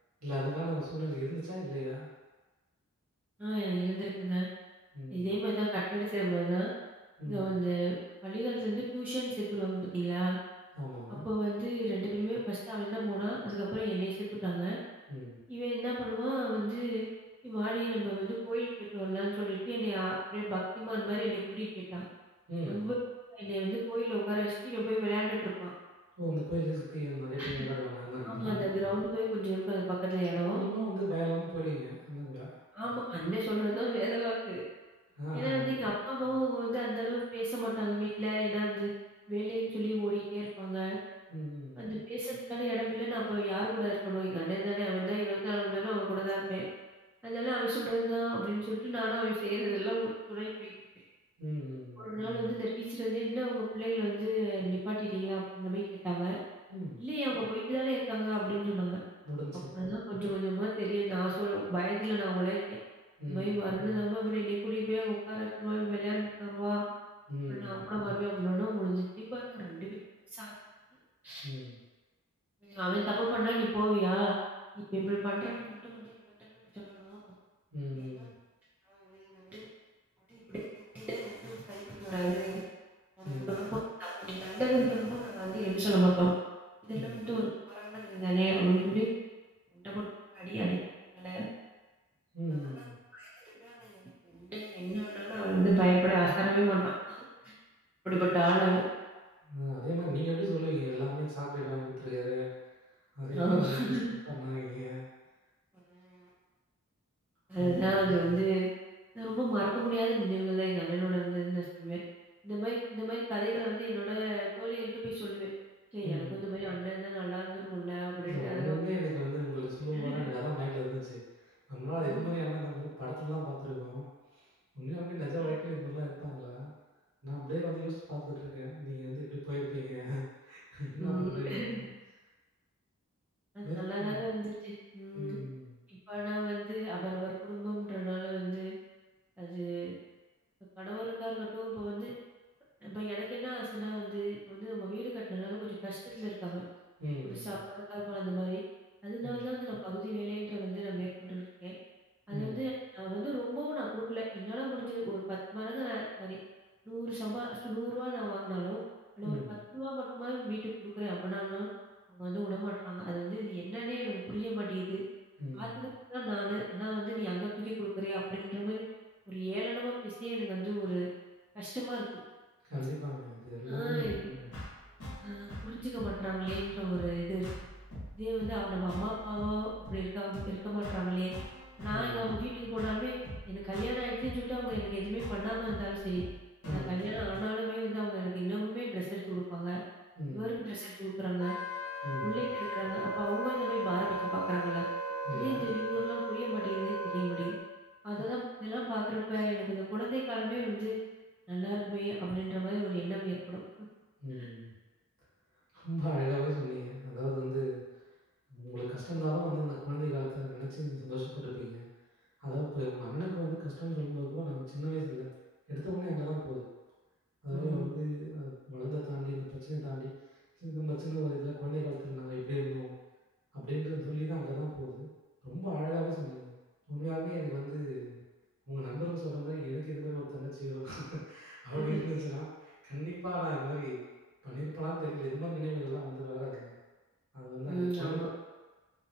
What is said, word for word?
இல்ல அந்த மாரி உங்க சூழல் இருந்துச்சா? இல்லையா? ஆ இருந்திருக்குங்க. ம். இதே மாரி தான் கட்டட சேர்மது தான். இங்க ம். வந்து பள்ளிக்கூடத்துல வந்து டியூஷன் சேர்த்துடுவாங்க பார்த்தீங்களா? ஆமாங்க. அப்போ வந்து ரெண்டு பேருமே ஃபர்ஸ்ட்டு அவன் தான் போனான். அதுக்கப்புறம் என்னைய சேர்த்துட்டாங்க. ம். இவன் என்ன பண்ணுவான் வந்து, "வாடி நம்ம வந்து கோயிலுக்கு போயிட்டு வரலான்னு" சொல்லிட்டு என்னைய அப்படியே பக்திமான் மாரி என்னைய கூட்டிட்டு போயிட்டான். அங்க ம். போய் என்னைய வந்து கோயில்ல உட்கார வச்சுட்டு, இவன் போய் விளையாண்டுட்டு இருப்பான். ஓ! அந்த கோயில சுத்தி நெறைய பேர் விளையாடுவாங்க அந்த ஆமா. மாரிங்களா? அந்த கிரவுண்ட் மாரி கொஞ்சம் இருக்கும். அது பக்கத்துல இடம். நீங்களும் வந்து பயம் இல்லாம போயிடுவீங்க அங்கங்க. ஆமா. அண்ணன் சொல்றது தான் வேத வாக்கு. ஆ, ஏன்னா ஆ. வந்து எங்க அப்பா, அம்மாவும் வந்து அந்த அளவுக்கு பேச மாட்டாங்க வீட்ல. ஏன்னா வந்து வேலைன்னு சொல்லி ஓடிக்கிட்டே இருப்பாங்க. ம், ம். வந்து பேசுறதுக்கான இடம் இல்ல. நான் அப்ப யார் கூட இருக்கணும்? எங்க அண்ணன் தானே. அவன் தான் இருபத்தி நாலு மணி நேரம் அவன் கூட தான் இருப்பேன். அதனால அவன் சொல்றது தான் அப்படின்னு சொல்லிட்டு நானும் அவன் செய்றதெல்லாம் ஒரு துணை போய்க்கிட்டு. ம், ம். ஒரு நாள் வந்து இந்த டீச்சர் வந்து, "என்ன உங்க பிள்ளைங்கள வந்து நிப்பாட்டிட்டீங்களா?" அப்படின்ற மாரி கேட்டாங்க. ம். "இல்லையே அவங்க போயிட்டு தானே இருக்காங்க" அப்படின்னு சொன்னாங்க. முடிஞ்சுச்சு. அப்புறம் தான் கொஞ்சம் கொஞ்சமா தெரியும். நான் சொல் பயத்துல நான் உளறிட்டேன். இந்த மாரி ம். வரணுதாம்மா அப்புறம் என்னைய கூட்டிட்டு போய் அங்க உட்கார வச்சுருவா, விளையாண்டுட்டு வருவா. அப்புறம் நான் ம். அப்புறம் வருவேன் அப்படின்னோன முடிஞ்சுச்சு. பாருங்க ரெண்டு பேரும் சா ம். அவன் தப்பு பண்ணா நீ போவியா? இப்ப இப்படி பண்றேன்னு சொல்லிட்டு வந்து என்கிட்ட சொல்லணும். நீ தான் ம். அவங்கள வந்து அப்படி இப்படி திட்டினா வந்து சரிப்பட்டு வராது. உனக்கு ம். சொல்லப்போனா அப்படி நல்லது சொல்லப்போ நாங்க வந்து எதுவும் சொல்ல மாட்டோம். இதெல்லாம் ம். வந்து ஒரு தவறானது தானே அப்படின்னு சொல்லி சண்டை போட்டு அடி அடிச்சாங்க எங்கள. நான்லாம் ம். பயந்துட்டுருப்பேன். ஆனா எனக்கு என்ன என்ன ஆனாலும் அவன் வந்து பயப்பட அசரவே மாட்டான். அப்படிப்பட்ட ஆள் அவன். ஆ அதே மாரி நீங்க எப்படி சொல்லுவீங்க? எல்லாமே சாக்லேட் வாங்கி குடுத்துருக்காரு. அதே மாரி ஆமா. நீங்க எப்படி ஸ்ட்ரிக்ட் பண்ணாதீங்க? ம். அதுதான் அது வந்து நான் ரொம்ப மறக்க முடியாத நினைவுகள் தான் எங்க அண்ணனோட இருந்ததுன்னு நான் சொல்லுவேன். இந்த மாரி இந்த மாரி கதைகள வந்து என்னோட தோழிகள்ட்ட போய் சொல்லுவேன். "ச்சே எனக்கும் ம். இந்த மாரி அண்ணன் இருந்தா நல்லா இருந்திருக்கும்ல" இல்ல அப்படின்ட்டு அதுக்கப்புறம் அங்கருந்து எனக்கு வந்து உங்களுக்கு சொல்லும்போது தான் எனக்கு அதான் மைண்ட்ல இருந்துச்சு. நம்மளால இது மாரி அண்ணன் தம்பிலாம் படத்துல தான் பார்த்துருக்கோம். உண்மையாலுமே நிஜ வாழ்க்கையில இது மாரிலாம் இருப்பாங்களா? நான் அப்படியே வந்து யோசிச்சு பார்த்துட்டு இருக்கேன். நீங்க வந்து எப்படி போயிருப்பீங்க? என்ன ம். பண்றீங்கன்னு? அது மேற்கொண்டு நல்லாதாங்க இருந்துச்சு. ம். ம். இப்ப ஆனா வந்து அவரவர் குடும்பம்ன்றனால வந்து அது இப்ப கணவருக்கா இருக்கட்டும், இப்ப வந்து இப்ப எனக்கு என்ன ஆசைன்னா வந்து, இப்ப வந்து நம்ம வீடு கட்டுனதுனால கொஞ்சம் கஷ்டத்துல இருக்காங்க. புதுசா ம். பணக்காரங்க அந்த மாரி. அதனால ம். தான் வந்து நான் பகுதி வேலைன்ற வந்து நான் மேற்கொண்டுட்டு இருக்கேன். அது வந்து ம். நான் வந்து ரொம்பவும் நான் குடுக்கல. என்னால முடிஞ்சது ஒரு பத்து மடங்கு நான் சாரி நூறு சம்பா ரூ. நூறு நான் வாங்குனாலும், அதில ஒரு ரூ. ம். பத்து மட்டுமாவது வீட்டுக்கு குடுக்குறேன் அப்பனாலும், அவங்க வந்து விடமாட்றாங்க. அது வந்து இது என்னன்னே எனக்கு புரிய மாட்டேங்குது. ம். பார்த்துக்கிறது தான் நானு. ஆனா வந்து நீ அங்க தூக்கி குடுக்குறியே அப்படின்ற மாரி ஒரு ஏளனமா பேசி எனக்கு வந்து ஒரு கஷ்டமா இருக்கு. கண்டிப்பாங்க. இது ஆ எல்லாமே இது இருக்குங்க. அ புரிஞ்சுக்க மாட்றாங்களேன்ற ஒரு இது இருக்கு. இதே வந்து அவ நம்ம அம்மா, அப்பாவோ அப்படி இருக்கா இருக்க மாட்றாங்களே! நான் இங்க ம். அவங்க வீட்டுக்கு போனாலுமே எனக்கு கல்யாணம் ஆயிடுச்சுன்னு சொல்லிட்டு அவங்க எனக்கு எதுவுமே பண்ணாம இருந்தாலும் சரி, நான் ம். கல்யாணம் ஆனாலுமே வந்து அவங்க எனக்கு இன்னமுமே ட்ரெஸ் எடுத்து குடுப்பாங்க. ம். இவருக்கு ட்ரெஸ் எடுத்து குடுக்குறாங்க. ம். புள்ளைக்கு எடுக்குறாங்க. அப்ப அவங்க இந்த மாரி பாரபட்சம் பார்க்குறாங்களா? இல்ல. ஏன் இந்த இவங்களுக்கெல்லாம் புரிய மாட்டேங்குதுன்னே தெரிய மாட்டேங்குது. அததான் இதெல்லாம் பார்க்குறப்ப எனக்கு இந்த குழந்தை காலமே வந்து நல்லாருக்குமே! அப்படின்ற மாரி ஒரு எண்ணம் ஏற்படும். ம். ரொம்ப அழகாவே சொன்னீங்க. அதாவது வந்து உங்களுக்கு கஷ்டம் இருந்தாலும் வந்து அந்த குழந்தை காலத்த நினைச்சு நீங்க சந்தோஷப்பட்டுருப்பீங்க. அதாவது இப்ப உங்க அண்ணனுக்கு வந்து கஷ்டம்னு சொல்லும்போது கூட நான் சின்ன வயசுல எடுத்த உடனே அங்க தான் போகுது. அதாவது ம். வந்து அ வளர்ந்த தாண்டி இந்த பிரச்சனைய தாண்டி சி நம்ம சின்ன வயதில குழந்தை காலத்தில நாங்க இப்படி இருந்தோம். அப்படின்றது சொல்லி தான் அங்க தான் போகுது. ரொம்ப அழகாவே சொன்னீங்க. உண்மையாலுமே எனக்கு வந்து உங்க நண்பர்கள் சொல்ற மாரி எனக்கு இது மாரி ஒரு தங்கச்சி இருக்கும். அப்படி இருந்துச்சுன்னா, கண்டிப்பா நான் இது மாரி பண்ணியிருப்பனான்னு தெரியல. இது மாரி நினைவுகள்லாம் வந்து வராதுங்க. அது வந்து அங்க ம். போயிட்டு ஆமா.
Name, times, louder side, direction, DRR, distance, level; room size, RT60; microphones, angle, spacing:
voice 1, 0.2-2.1 4.9-5.3 7.2-7.5 10.7-11.3 15.1-15.4 22.5-22.9 26.2-28.6 30.4-32.6 35.1-35.8 41.3-41.9 51.4-52.1 56.7-57.0 59.2-59.8 63.2-63.6 67.3-67.9 71.4-71.8 77.7-78.3 83.2-83.5 86.9-87.2 92.3-92.9 99.4-102.5 103.1-105.1 107.5-108.0 116.0-116.4 118.2-121.2 121.7-124.1 124.7-126.7 127.2-131.9 133.6-134.2 135.1-135.8 147.0-147.6 149.2-149.4 152.3-152.7 159.2-159.6 165.4-165.9 172.7-174.5 181.9-182.4 186.6-187.1 190.2-190.6 192.0-192.5 195.2-195.7 198.1-198.2 204.2-204.7 205.7-207.8 208.5-211.9 212.4-215.3 215.7-216.6 217.4-220.1 220.6-222.9 223.5-225.1 225.4-226.5 226.9-228.2 228.7-234.0 234.4-236.7 237.3-238.3, equal, 80° right, -9 dB, 1.2 m, -37 dB
voice 2, 3.4-4.5 5.1-6.7 7.2-7.9 8.2-10.4 11.1-14.1 14.4-14.8 15.5-17.0 17.4-22.0 22.7-22.9 23.3-25.7 27.4-27.6 28.2-30.6 32.7-34.6 35.3-38.9 39.3-41.0 41.8-46.6 47.2-50.7 52.0-56.4 57.0-59.0 59.7-62.8 63.3-66.8 67.5-70.0 70.4-70.6 71.2-71.4 72.6-74.4 74.9-76.1 76.4-77.2 78.0-78.1 78.9-79.7 80.3-82.6 83.2-86.3 86.8-89.1 89.7-91.5 92.7-92.8 93.1-97.5 98.0-98.8 103.3-104.1 105.9-106.2 107.5-108.7 109.1-112.0 112.4-115.5 115.9-118.8 120.0-120.3 122.0-122.3 131.0-131.8 133.5-135.4 135.9-138.7 139.4-139.9 140.8-142.1 142.8-146.6 147.2-148.6 149.0-151.7 152.3-156.4 156.9-158.8 159.2-159.4 159.7-161.7 162.1-165.0 165.5-168.8 169.3-171.1 171.6-172.0 173.7-174.3 175.2-177.5 178.2-181.3 181.8-183.1 183.5-186.2 186.7-189.8 190.3-191.5 192.2-194.9 195.3-197.5 198.0-201.0 201.5-203.6 217.5-217.9 231.8-232.0 237.7-238.3, right 1 dB, 5° right, -9 dB, 0.4 m, -34 dB
sound 1, 174.0-187.4, equal, 90° left, 0.9 m, -44 dB
Wind instrument woodwind instrument, 191.4-197.6, right 1 dB, 75° left, 0.4 m, -36 dB
2.6 x 2.1 x 2.7 m, 1.2 s
head